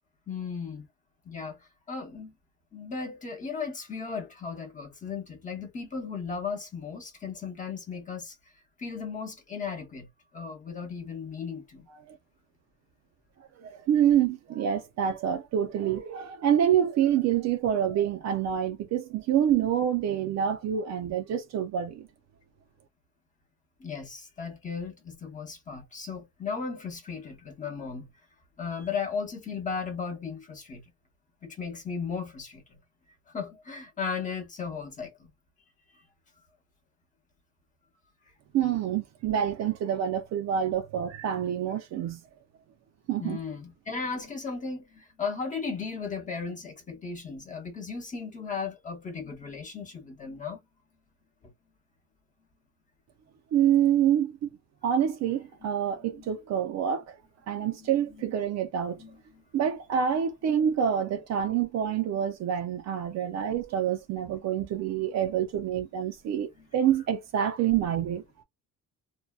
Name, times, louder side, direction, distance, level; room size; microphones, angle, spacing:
voice 1, 0.3-0.9 1.2-1.6 1.9-2.3 2.7-8.3 8.8-10.1 10.3-11.9 23.8-28.1 28.6-30.8 31.4-32.6 33.3-35.3 43.2-50.6 56.2-56.3 57.5-58.3 59.0-59.4 65.0-65.1 66.6-66.7, left 5 dB, 25° left, 0.8 m, -36 dB
voice 2, 13.6-22.1 38.5-42.2 43.1-43.4 53.5-54.5 54.8-57.1 57.5-59.0 59.5-68.4, right 9 dB, 55° right, 0.5 m, -27 dB
2.6 x 2.2 x 2.2 m
cardioid pair, 160°, 33 cm